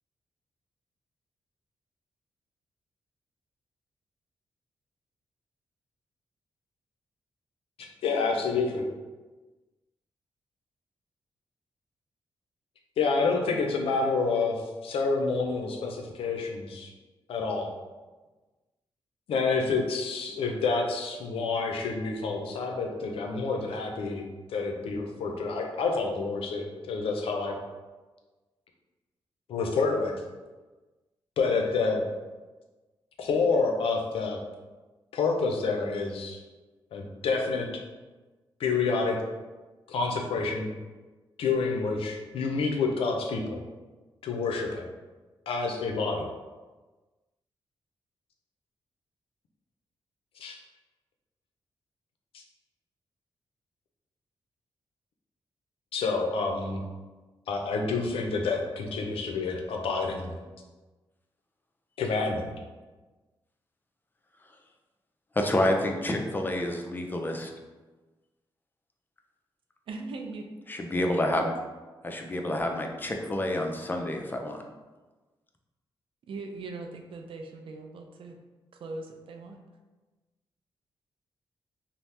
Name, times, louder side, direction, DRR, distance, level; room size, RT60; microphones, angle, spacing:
voice 1, 7.8-8.8 13.0-16.9 17.3-17.7 19.3-24.2 24.5-27.6 29.5-30.1 31.4-32.0 33.2-34.4 35.1-36.4 36.9-37.8 38.6-39.2 39.9-40.7 41.4-43.6 44.2-44.8 45.5-46.3 50.4-50.6 52.3-52.4 55.9-56.8 57.5-60.4 62.0-62.6, left 4 dB, 80° left, 2 dB, 0.4 m, -28 dB
voice 2, 65.4-67.5 70.7-71.5 72.0-74.6, left 1 dB, 20° left, 3 dB, 0.4 m, -28 dB
voice 3, 69.9-70.5 76.3-78.4 78.7-79.6, right 3 dB, 70° right, 4 dB, 0.4 m, -40 dB
2.7 x 2.0 x 3.2 m, 1.2 s
cardioid pair, 70°, 9 cm